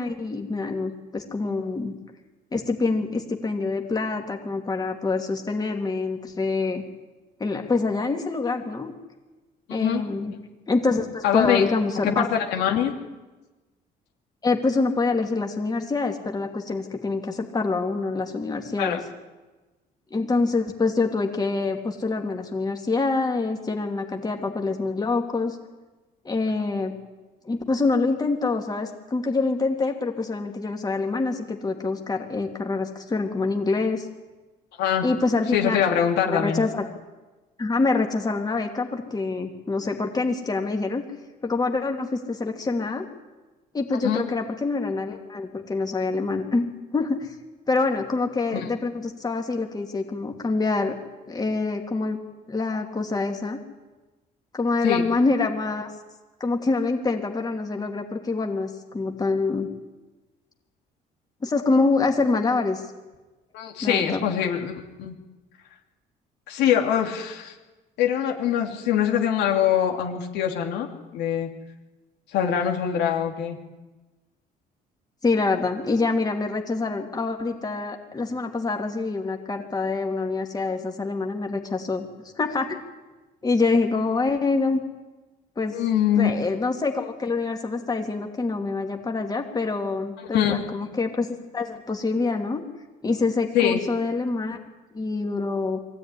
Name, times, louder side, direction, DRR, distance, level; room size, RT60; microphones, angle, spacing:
voice 1, 0.0-1.9 2.5-6.8 7.4-8.9 9.7-10.3 10.7-12.2 14.4-19.0 20.1-25.6 26.2-26.9 27.4-34.1 35.0-36.9 37.6-41.0 41.4-43.0 43.7-46.7 46.9-47.3 47.7-50.9 51.3-52.2 52.5-53.6 54.5-55.9 56.4-59.7 61.4-62.8 63.8-64.2 75.2-82.0 82.4-82.8 83.4-84.8 85.6-85.8 86.2-92.6 93.0-94.6 94.9-95.8, left 3 dB, 25° left, 3 dB, 2.7 m, -25 dB
voice 2, 9.7-10.0 11.2-11.6 12.0-12.9 18.8-19.0 34.8-35.1 35.5-36.6 44.0-44.3 48.5-48.7 54.8-55.0 63.5-65.1 66.5-67.5 68.0-71.5 72.3-73.6 85.7-86.4 90.3-90.6 93.5-93.8, left 9 dB, 85° left, 1 dB, 3.1 m, -23 dB
22.5 x 16.0 x 10.0 m, 1.2 s
cardioid pair, 110°, 17 cm